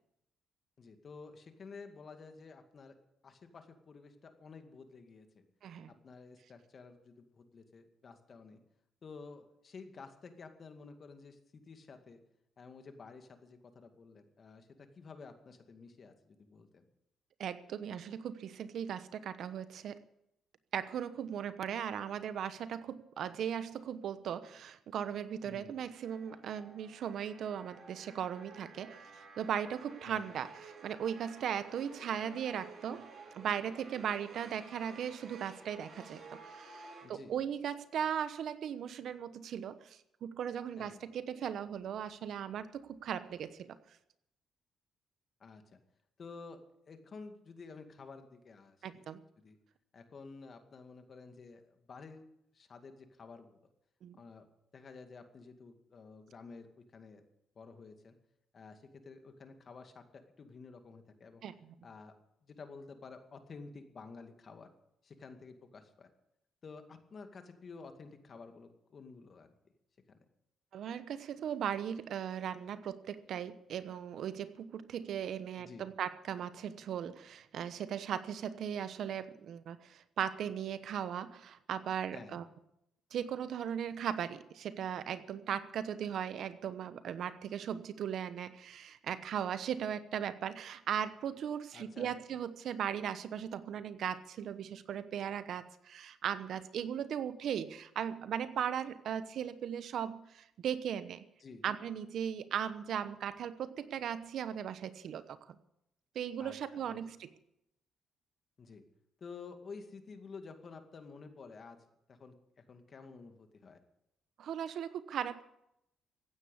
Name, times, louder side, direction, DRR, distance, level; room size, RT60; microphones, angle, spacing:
voice 1, 0.8-2.9 3.2-5.4 6.0-8.6 9.0-11.4 11.7-12.2 12.6-16.8 25.4-25.7 30.0-30.3 37.0-37.3 40.8-41.0 45.4-45.6 46.2-46.6 46.9-49.0 49.4-49.6 49.9-52.2 52.5-53.7 54.2-54.5 54.7-57.2 57.6-58.2 58.5-61.4 61.8-62.1 62.5-64.7 65.0-66.1 66.6-69.5 75.6-75.9 82.1-82.4 91.7-92.1 101.4-101.6 106.4-107.0 108.6-108.8 109.2-111.8 112.1-113.8, left 4 dB, 45° left, 7 dB, 2.2 m, -51 dB
voice 2, 5.6-5.9 17.4-20.0 20.7-33.1 33.3-43.8 48.8-49.2 54.0-54.2 61.4-61.7 70.7-82.4 83.1-101.2 101.6-105.6 106.1-107.3 114.4-115.4, right 9 dB, 70° right, 13 dB, 1.0 m, -38 dB
sound 1, 25.9-37.1, right 3 dB, 50° right, 4.7 m, -53 dB
15.5 x 9.5 x 8.3 m, 0.81 s
cardioid pair, 90°, 0 cm